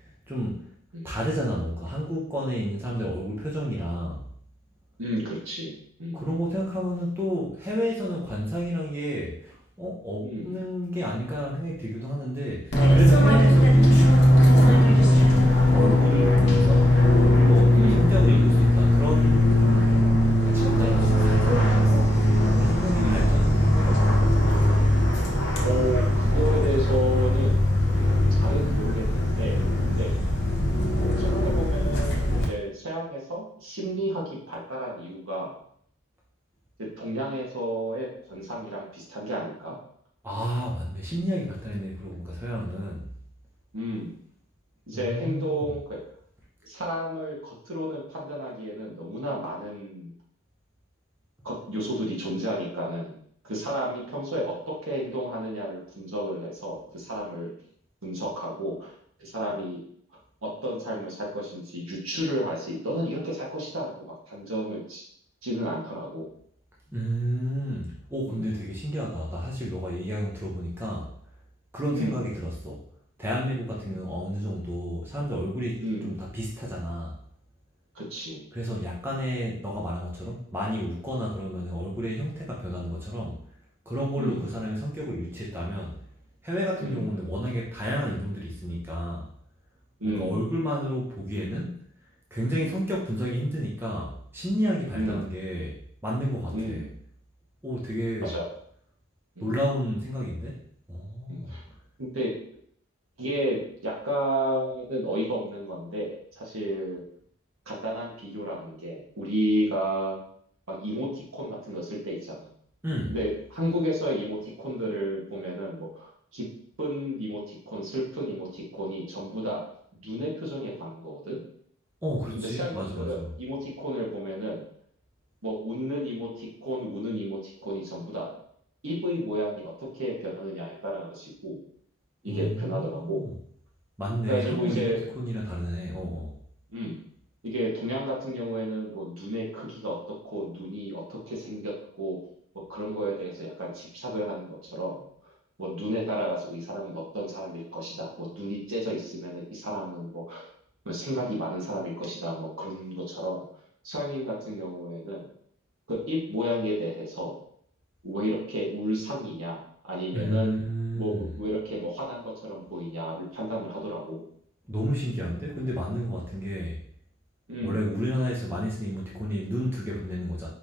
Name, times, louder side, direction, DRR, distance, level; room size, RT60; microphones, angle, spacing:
voice 1, 0.3-0.7 1.0-4.3 6.1-14.2 14.5-20.0 20.4-22.2 22.5-24.3 40.2-43.1 44.9-45.8 66.9-71.1 71.7-72.8 73.2-77.2 78.5-83.4 83.9-86.0 86.4-89.3 90.0-91.8 92.3-96.9 97.6-98.4 99.4-100.6 100.9-101.5 112.8-113.2 122.0-123.3 132.2-133.3 134.0-136.4 160.1-161.3 164.7-166.8 167.6-170.5, equal, 10° right, -4 dB, 0.7 m, -31 dB
voice 2, 5.0-6.3 10.2-10.6 14.9-15.2 17.7-18.1 21.3-21.5 23.0-23.4 25.6-27.7 28.3-30.1 31.2-35.5 36.8-39.8 43.7-44.1 44.9-46.0 46.6-50.1 51.4-53.1 53.4-57.5 58.0-58.9 59.2-59.8 60.4-65.0 65.4-66.3 68.2-68.4 71.9-72.2 73.8-74.0 75.8-76.2 77.9-78.5 84.2-84.5 86.8-87.1 90.0-90.5 92.6-92.8 94.9-95.3 96.5-96.9 98.2-98.4 99.3-99.5 101.3-101.6 102.0-102.3 103.2-107.0 107.6-110.2 110.7-112.5 113.1-116.4 116.8-119.6 120.0-121.4 122.3-124.6 125.4-128.3 128.8-131.6 132.2-133.2 134.3-135.0 136.7-137.0 137.4-140.0 140.2-142.2 142.7-145.0 145.6-150.5 150.8-153.5 153.8-155.3 155.9-157.4 158.0-160.6 160.9-164.2 167.5-167.8, equal, 80° right, -4 dB, 1.5 m, -32 dB
Fixed-wing aircraft airplane, 12.7-32.4, left 1 dB, 50° left, 1.0 m, -19 dB
4.7 x 3.7 x 2.8 m, 0.63 s
head